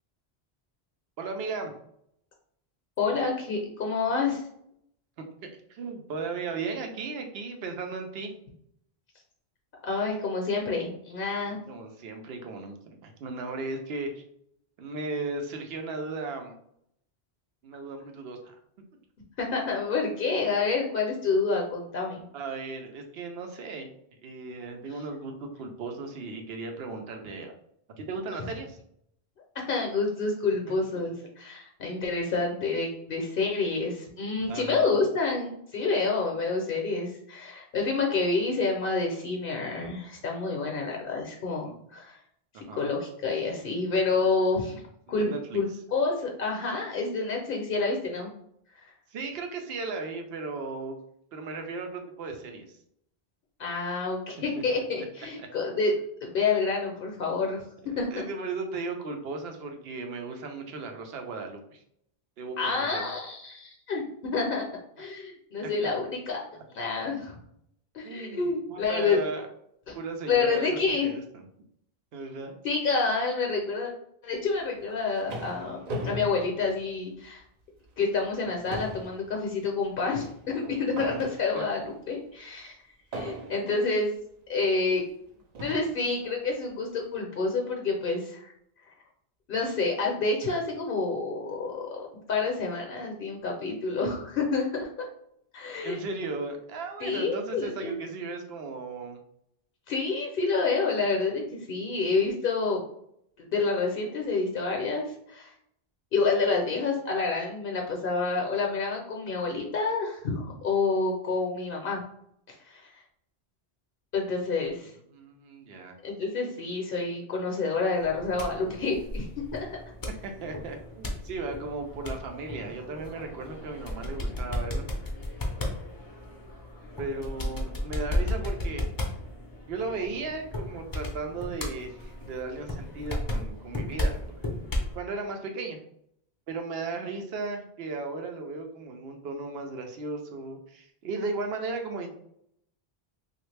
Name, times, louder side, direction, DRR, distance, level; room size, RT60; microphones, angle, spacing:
voice 1, 1.2-1.7 5.7-8.3 11.5-12.8 13.0-14.2 14.8-16.6 17.6-18.6 22.3-23.9 24.2-27.5 28.0-28.8 30.7-30.8 33.2-33.3 34.5-35.0 41.7-41.8 42.5-43.0 45.2-45.6 49.1-51.0 51.3-52.8 54.6-54.7 57.4-57.6 58.1-61.8 62.4-63.1 65.6-65.7 68.0-69.5 69.9-71.4 72.1-72.6 81.5-81.6 83.6-83.9 95.8-99.2 115.1-116.0 120.2-124.9 127.0-128.8 129.7-134.4 134.9-135.8 136.5-142.1, right 3 dB, 75° right, 4 dB, 0.8 m, -36 dB
voice 2, 3.0-4.4 9.8-11.6 19.4-22.2 29.7-42.2 42.7-44.8 45.1-48.3 53.6-55.9 56.2-57.6 58.0-58.1 62.6-64.7 65.0-66.4 66.7-67.4 67.9-69.2 69.9-70.0 70.3-71.1 72.6-73.9 74.2-77.4 78.0-82.7 83.1-84.1 84.5-85.0 85.6-88.5 89.5-94.9 95.5-96.0 97.0-97.9 99.9-102.8 103.5-105.5 106.1-112.0 114.1-114.9 116.0-119.3 119.5-119.7, left 4 dB, 65° left, 1 dB, 0.8 m, -28 dB
sound 1, 74.7-77.4 77.9-78.0 78.3-81.9 83.1-83.9 84.7-84.8 85.5-86.1, equal, 50° right, 0.5 m, -39 dB
sound 2, 118.0-135.0, left 1 dB, 30° left, 0.4 m, -34 dB
3.1 x 2.4 x 3.2 m, 0.71 s
omnidirectional pair, 1.1 m